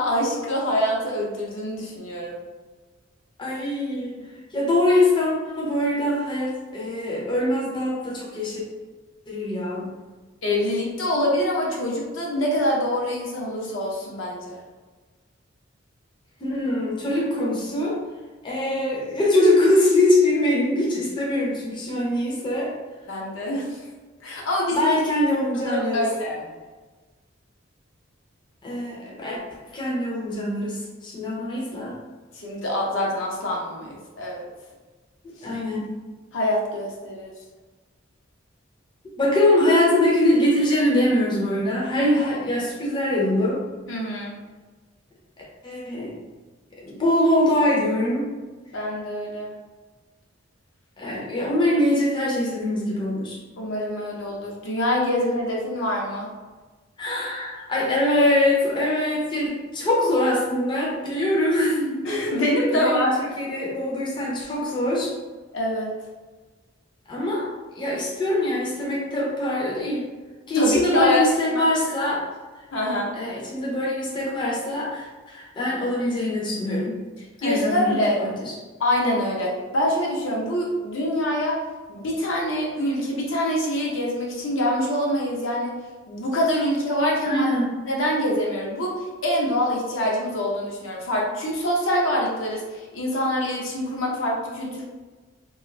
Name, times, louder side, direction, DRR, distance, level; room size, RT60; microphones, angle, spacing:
voice 1, 0.0-2.4 10.4-14.6 23.1-23.8 24.2-24.9 25.7-26.5 32.3-34.4 36.3-37.3 43.9-44.4 48.7-49.5 53.6-56.3 62.0-63.2 65.5-65.9 70.5-71.2 71.5-71.6 72.7-73.1 77.4-78.2 78.8-81.6 81.9-85.7 86.1-87.5 87.8-94.8, left 1 dB, 75° left, -3 dB, 0.7 m, -25 dB
voice 2, 3.4-4.3 4.5-8.6 9.3-9.9 16.4-18.0 18.4-22.7 24.7-26.1 28.6-29.4 29.7-32.0 35.2-35.9 39.2-43.6 45.6-46.1 46.8-48.3 51.0-53.4 57.0-62.0 62.7-65.1 67.1-67.5 67.8-70.1 70.5-72.3 73.1-77.0 77.4-78.5 87.2-87.7, left 1 dB, 25° left, -4 dB, 0.5 m, -23 dB
2.4 x 2.3 x 3.1 m, 1.3 s
head